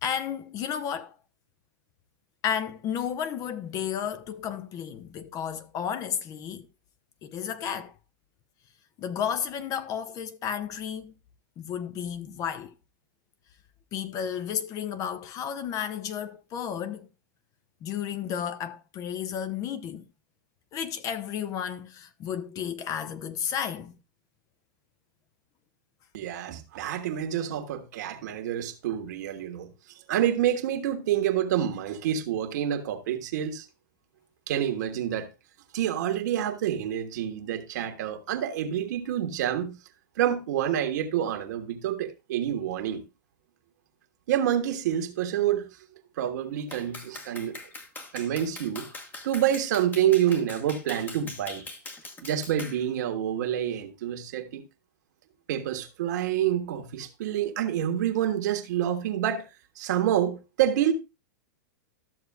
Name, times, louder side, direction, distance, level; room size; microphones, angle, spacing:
voice 1, 0.0-1.1 2.4-6.6 7.2-7.9 9.0-11.1 11.6-12.7 13.9-17.1 17.8-20.1 20.7-23.9, left 8 dB, 35° left, 0.8 m, -32 dB
voice 2, 26.1-29.7 30.1-33.6 34.5-35.3 35.7-39.8 40.2-43.0 44.3-45.7 46.2-47.5 48.1-48.9 49.2-51.6 52.2-54.6 55.5-59.4 59.8-60.9, right 10 dB, 65° right, 1.4 m, -27 dB
Clapping, 46.7-52.8, left 3 dB, 20° left, 1.2 m, -42 dB
13.5 x 6.7 x 2.3 m
hypercardioid pair, 120°, 10 cm